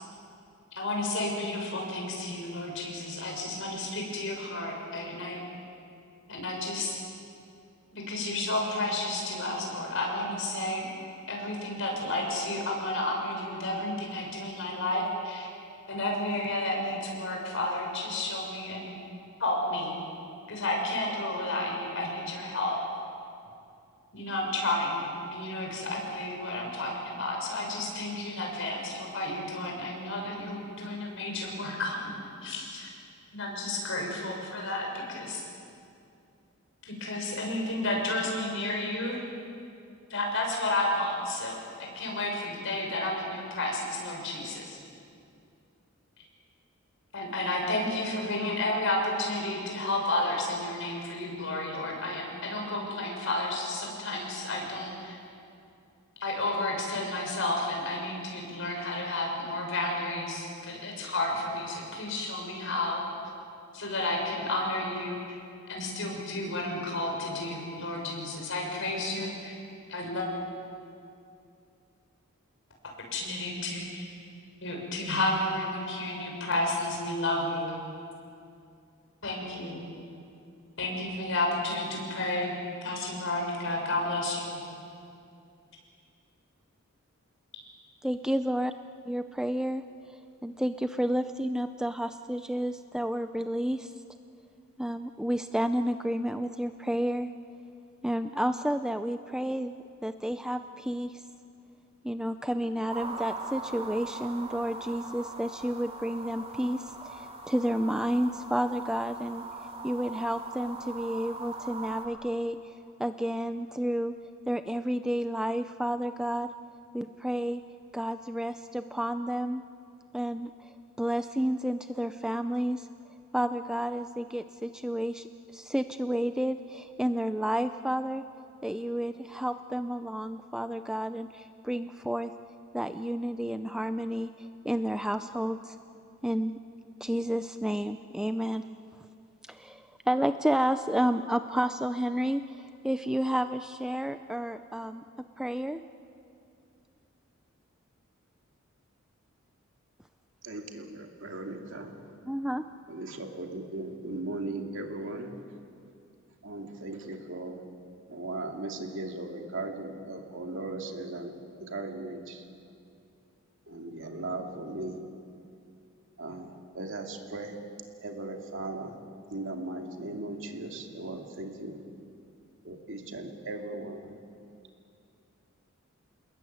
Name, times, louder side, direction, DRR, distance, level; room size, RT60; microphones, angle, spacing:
voice 1, 0.7-5.4 6.3-7.0 7.9-10.9 11.3-15.5 15.9-19.0 19.4-20.0 20.5-22.8 24.1-32.1 32.4-32.9 33.3-35.4 36.8-39.2 40.1-44.8 47.1-55.2 56.2-63.0 63.7-65.4 65.7-69.6 69.9-70.3 73.1-74.1 74.6-77.8 79.2-79.9 80.8-82.5 82.8-84.6, left 2 dB, 65° left, 0 dB, 6.8 m, -31 dB
voice 2, 88.0-88.7 89.1-89.8 90.4-93.9 94.8-97.3 98.0-101.1 102.0-109.4 109.8-112.6 113.0-114.1 114.5-116.5 116.9-117.6 117.9-119.6 120.1-120.5 121.0-122.9 123.3-125.3 125.5-128.2 128.6-132.3 132.7-135.8 136.2-136.6 137.0-138.6 139.5-142.4 142.8-145.0 145.4-145.8 152.3-152.6, equal, 5° right, 9 dB, 0.5 m, -30 dB
sound 1, 102.9-112.1, right 3 dB, 30° right, 3.2 m, -40 dB
voice 3, 150.4-152.1 152.9-155.5 156.4-157.6 158.1-162.4 163.7-165.1 166.2-167.6 168.0-169.0 169.3-171.9 172.6-174.2, right 2 dB, 65° right, 3 dB, 2.5 m, -38 dB
29.0 x 20.5 x 9.4 m, 2.5 s
head